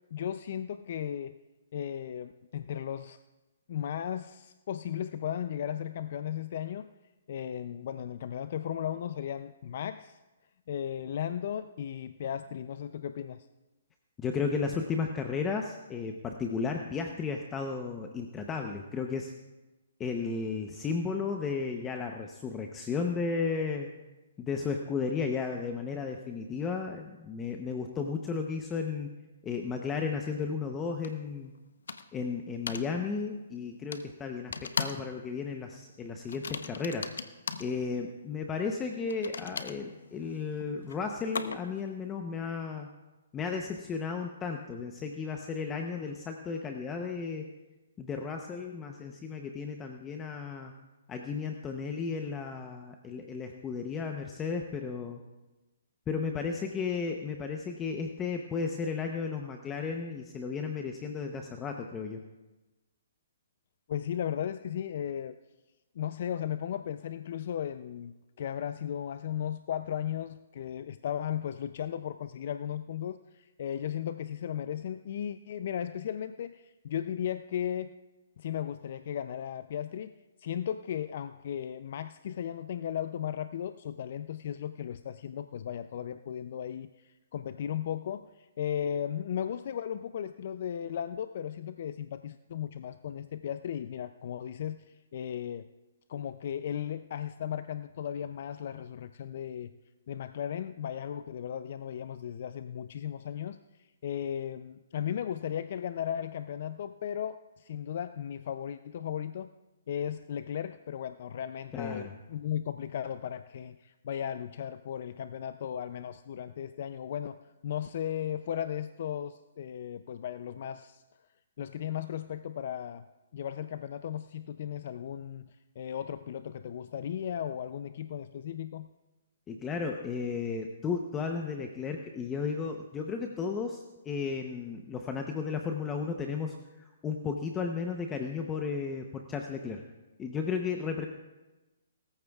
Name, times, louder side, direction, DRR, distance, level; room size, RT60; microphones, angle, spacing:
voice 1, 0.1-1.4 1.7-3.2 3.7-6.9 7.3-10.2 10.7-13.5 63.9-65.4 66.0-77.9 78.4-80.1 80.4-95.7 96.1-99.7 100.1-103.6 104.0-109.5 109.9-121.0 121.6-123.0 123.3-128.9, left 9 dB, 50° left, 12 dB, 0.4 m, -36 dB
voice 2, 14.2-19.3 20.0-23.9 24.4-31.5 32.1-37.1 37.6-42.9 43.3-47.5 48.0-50.7 51.1-55.2 56.1-62.2 111.7-112.1 129.5-139.8 140.2-141.1, left 5 dB, 15° left, 4 dB, 0.8 m, -34 dB
sound 1, 31.0-31.1 31.9-32.2 32.7-32.9 33.9-34.0 34.5-35.1 35.4-35.6 36.3-37.7 39.1-41.8, left 5 dB, 85° left, 0.8 m, -37 dB
20.5 x 14.5 x 2.4 m, 1.1 s
hypercardioid pair, 155°, 0 cm